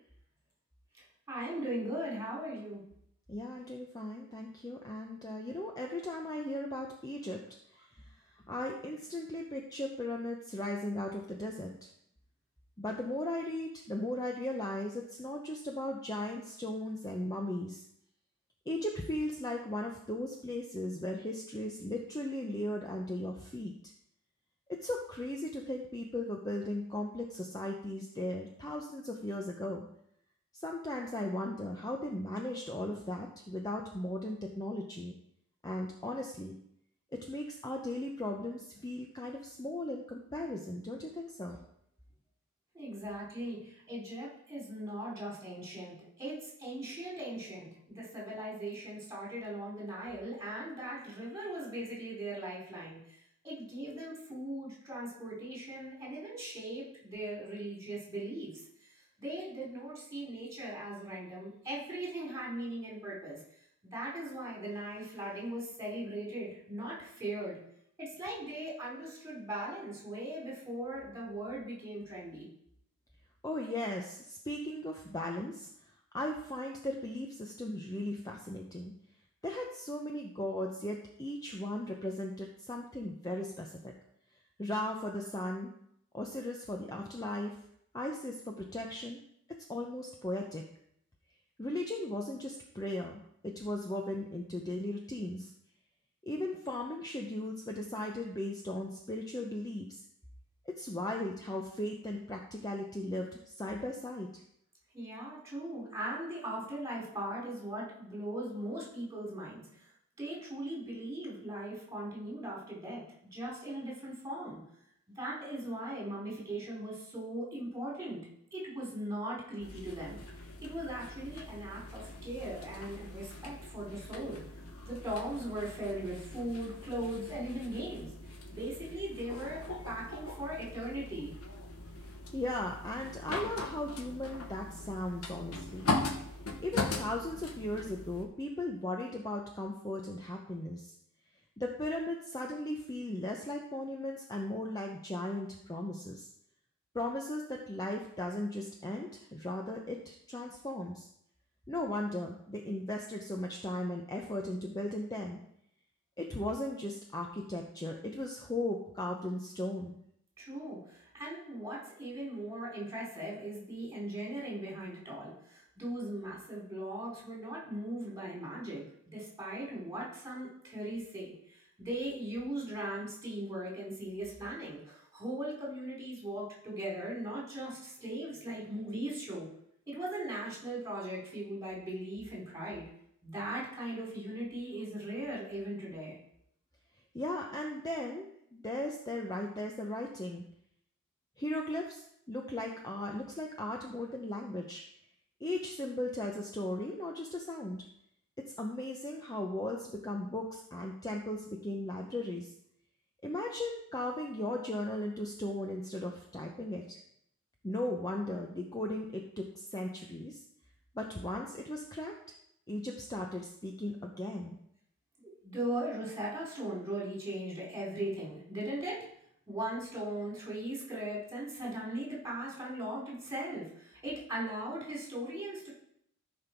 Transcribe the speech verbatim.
I am doing good. How are you? Yeah, I'm doing fine, thank you. And uh, you know, every time I hear about Egypt, I instantly picture pyramids rising out of the desert. But the more I read, the more I realize it's not just about giant stones and mummies. Egypt feels like one of those places where history is literally layered under your feet. It's so crazy to think people were building complex societies there thousands of years ago. Sometimes I wonder how they managed all of that without modern technology. And honestly, it makes our daily problems feel kind of small in comparison, don't you think so? Exactly. Egypt is not just ancient, it's ancient, ancient. The civilization started along the Nile, and that river was basically their lifeline. It gave them food, transportation, and even shaped their religious beliefs. They did not see nature as random, everything had meaning and purpose. That is why the Nile flooding was celebrated, not feared. It's like they understood balance way before the word became trendy. Oh, yes. Speaking of balance, I find their belief system really fascinating. They had so many gods, yet each one represented something very specific. Ra for the sun, Osiris for the afterlife, Isis for protection. It's almost poetic. Religion wasn't just prayer, it was woven into daily routines. Even farming schedules were decided based on spiritual beliefs. It's wild how faith and practicality lived side by side. Yeah, true. And the afterlife part is what blows most people's minds. They truly believe life continued after death, just in a different form. That is why mummification was so important. It was not creepy to them. It was actually an act of care and respect for the soul. The tombs were filled with food, clothes, and even games. Basically, they were packing for eternity. Yeah, and I love how human that sounds, honestly. Even thousands of years ago, people worried about comfort and happiness. The pyramids suddenly feel less like monuments and more like giant promises. Promises that life doesn't just end, rather, it transforms. No wonder they invested so much time and effort into building them. It wasn't just architecture, it was hope carved in stone. True. And what's even more impressive is the engineering behind it all. Those massive blocks were not moved by magic, despite what some theories say. They used ramps, teamwork, and serious planning. Whole communities worked together, not just slaves like movies show. It was a national project fueled by belief and pride. That kind of unity is rare even today. Yeah, and then there's the right there's the writing. Hieroglyphs look like art looks like art more than language. Each symbol tells a story, not just a sound. It's amazing how walls become books and temples became libraries. Imagine carving your journal into stone instead of typing it. No wonder decoding it took centuries. But once it was cracked, Egypt started speaking again. The Rosetta Stone really changed everything, didn't it? One stone, three scripts, and suddenly the past unlocked itself. It allowed historians to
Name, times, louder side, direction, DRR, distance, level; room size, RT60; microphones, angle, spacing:
voice 1, 0.9-2.8 42.7-58.5 59.2-63.4 63.9-67.6 68.0-72.5 104.9-109.9 110.2-113.0 113.3-114.6 115.2-118.2 118.5-120.2 120.6-124.4 124.8-128.1 128.5-131.3 160.4-179.5 179.9-182.8 183.2-186.1 215.2-219.0 219.5-225.7, right 1 dB, 15° right, -4 dB, 3.8 m, -39 dB
voice 2, 3.3-7.4 8.0-8.1 8.4-11.9 12.8-17.8 18.7-23.7 24.7-29.9 30.5-35.1 35.6-36.5 37.1-41.6 73.4-75.7 76.1-78.9 79.4-83.9 84.6-85.7 86.1-87.6 87.9-89.2 89.7-90.6 91.6-95.5 96.3-100.0 100.7-104.3 132.3-135.9 136.6-140.9 141.6-146.3 146.9-151.1 151.7-155.4 156.2-160.0 187.1-190.4 191.4-194.8 195.4-197.8 198.6-202.5 203.2-207.0 207.6-210.4 210.9-212.1 212.7-214.6, left 1 dB, 15° left, 1 dB, 0.8 m, -37 dB
sound 1, 119.6-138.2, left 2 dB, 90° left, 1.3 m, -40 dB
14.0 x 5.4 x 4.5 m, 0.72 s
head